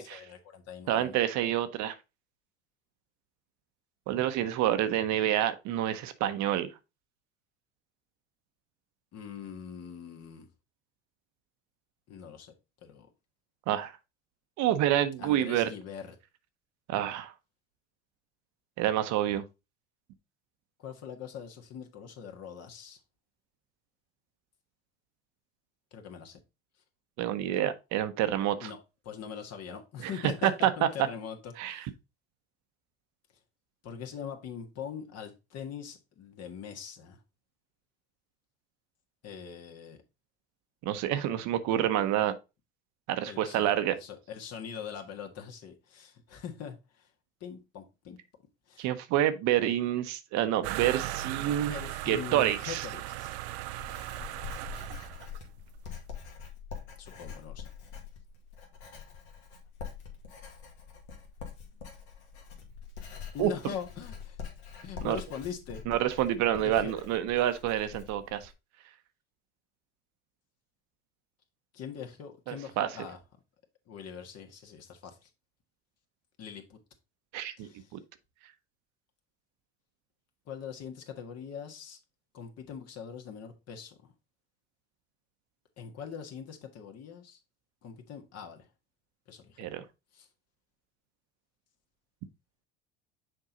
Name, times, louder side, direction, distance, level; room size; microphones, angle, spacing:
voice 1, 0.0-1.2 9.1-10.5 12.1-12.5 12.8-13.1 15.2-16.2 20.8-23.0 25.9-26.4 28.6-28.8 29.0-31.9 33.8-37.2 39.2-40.0 43.2-47.1 47.4-48.2 48.7-48.9 51.4-53.4 57.0-57.7 63.3-64.4 64.8-65.8 66.6-66.9 71.7-73.2 73.9-75.3 76.4-76.8 77.6-77.9 80.5-82.0 82.3-84.1 85.8-87.4 87.8-88.7 89.3-89.6 90.1-90.3, left 7 dB, 50° left, 1.8 m, -42 dB
voice 2, 0.9-2.0 4.1-6.7 13.7-14.0 14.6-15.7 16.9-17.3 18.8-19.4 27.2-28.7 30.0-30.1 30.4-30.9 31.6-31.8 40.8-42.4 43.1-43.9 48.8-51.7 52.1-52.9 63.4-63.5 65.0-65.2 65.9-68.5 72.5-72.9 77.3-77.7 89.6-89.8, right 12 dB, 55° right, 0.9 m, -28 dB
sound 1, 50.6-55.4, right 15 dB, 75° right, 0.5 m, -37 dB
Writing, 53.1-68.5, left 7 dB, 80° left, 2.0 m, -45 dB
6.6 x 4.6 x 3.8 m
hypercardioid pair, 85°, 33 cm